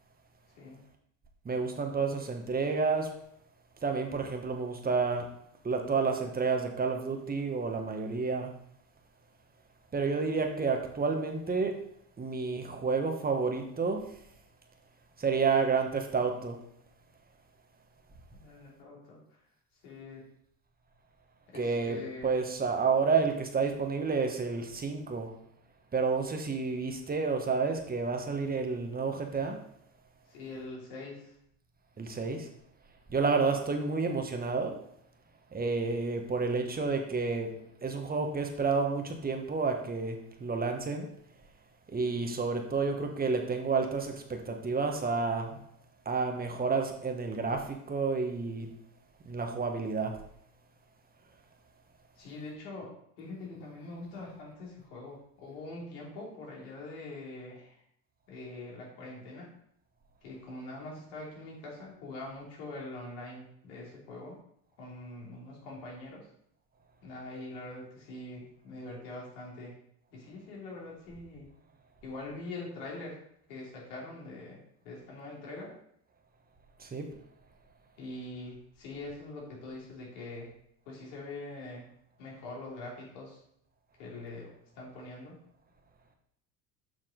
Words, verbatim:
Sí. Me gustan todas esas entregas. También, por ejemplo, me gusta la- todas las entregas de Call of Duty o la mayoría. Pero yo diría que actualmente mi juego favorito sería Grand Theft Auto. Eh, auto. Sí, Que este, pues a- ahora el que está disponible es el cinco. Pero no sé si viste o sabes que va a salir el nuevo G T A, sí, el seis. el seis. Yo la verdad estoy muy emocionado, eh, por el hecho de que es un juego que he esperado mucho tiempo a que lo lancen. Y sobre todo yo creo que le tengo altas expectativas a, a mejoras en el gráfico y en la jugabilidad. Sí, de hecho, fíjate que también me gusta bastante ese juego. Hubo un tiempo por allá de, de la cuarentena que como nada más estaba aquí en mi casa, jugaba mucho el online de ese juego con unos compañeros. Nada, y la verdad que sí, me divertía bastante. Y sí, sí, la verdad sí. Igual vi el tráiler que sacaron de, de esta nueva entrega. Sí, Y sí, eso es lo que tú dices de que pues sí se ve mejor los gráficos que le están poniendo.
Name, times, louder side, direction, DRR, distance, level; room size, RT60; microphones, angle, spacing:
voice 1, 1.4-3.1 3.8-5.2 5.6-8.5 9.9-11.7 12.2-14.0 15.2-16.6 21.5-22.0 22.2-25.3 25.9-29.6 32.0-32.5 33.1-34.7 35.5-37.5 37.8-41.1 41.9-45.6 46.0-48.7 49.2-50.1 76.8-77.0, right 4 dB, 20° right, 3 dB, 1.4 m, -30 dB
voice 2, 18.3-19.2 19.8-20.3 21.5-22.3 30.3-31.3 52.2-57.8 58.3-59.5 60.2-64.4 64.8-66.3 67.0-69.8 70.1-71.5 72.0-73.2 73.5-74.6 74.8-75.7 78.0-80.5 80.9-81.9 82.2-83.4 84.0-84.5 84.8-85.4, left 2 dB, 70° left, -3 dB, 3.2 m, -43 dB
7.1 x 5.9 x 3.8 m, 0.71 s
hypercardioid pair, 85°, 48 cm